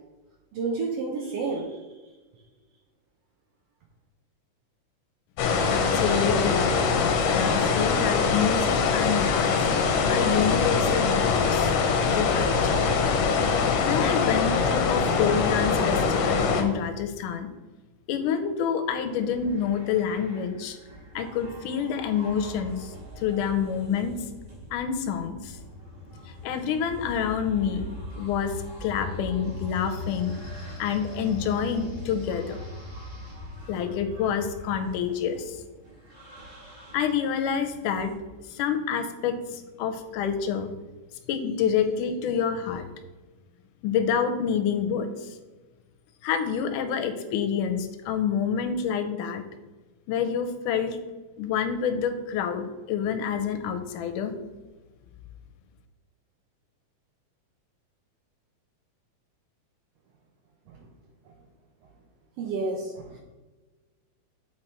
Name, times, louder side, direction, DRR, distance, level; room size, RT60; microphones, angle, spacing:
voice 1, 0.5-1.8 60.7-60.8 61.3-61.4 62.4-63.2, right 4 dB, 75° right, 1 dB, 1.5 m, -30 dB
noise shore, 5.4-16.6, left 5 dB, 70° left, 1.8 m, -23 dB
voice 2, 5.7-6.7 7.3-9.6 10.1-11.7 12.1-12.8 13.9-17.5 18.1-20.8 21.1-24.1 24.7-25.6 26.3-27.8 28.2-32.6 33.7-35.6 36.9-38.1 38.5-40.7 41.3-42.9 43.8-45.3 46.2-49.4 50.1-51.0 51.4-54.3, left 7 dB, 90° left, 8 dB, 2.2 m, -28 dB
sound 1, 18.8-38.1, left 1 dB, 40° right, 2.9 m, -42 dB
7.7 x 4.8 x 4.3 m, 1.2 s
omnidirectional pair, 3.6 m